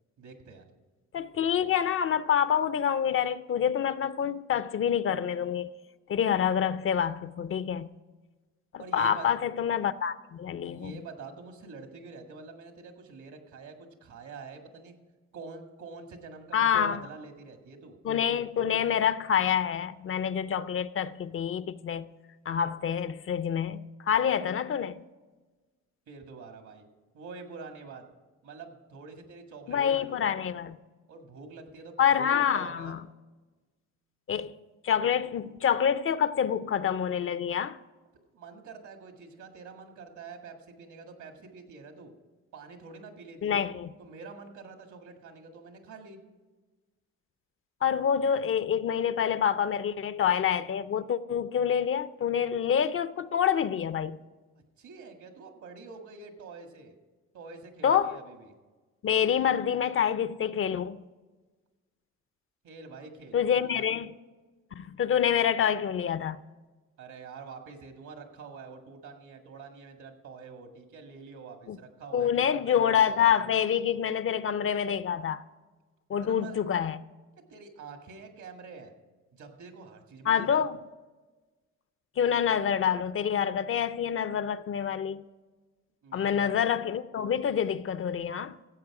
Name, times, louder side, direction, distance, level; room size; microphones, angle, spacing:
voice 1, 0.2-0.7 8.8-9.4 10.6-14.9 15.3-18.0 26.1-26.8 27.1-28.0 28.4-30.4 31.1-33.0 38.3-42.1 42.5-43.7 44.0-46.2 54.8-57.0 57.3-58.5 62.6-63.4 63.7-63.9 67.0-72.9 76.2-76.7 77.5-78.9 79.3-80.6 86.0-86.6, right 4 dB, 75° right, 1.9 m, -46 dB
voice 2, 1.1-5.7 6.1-7.9 8.7-10.9 16.5-17.1 18.0-22.1 22.5-25.0 29.7-30.8 32.0-33.0 34.3-34.5 34.8-37.8 43.4-43.9 47.8-54.2 57.8-58.2 59.0-61.0 63.3-64.1 64.7-66.4 71.7-71.8 72.1-75.4 76.1-77.0 80.3-80.8 82.2-85.2 86.1-88.6, left 8 dB, 45° left, 0.5 m, -27 dB
14.5 x 8.0 x 4.8 m
cardioid pair, 90°, 30 cm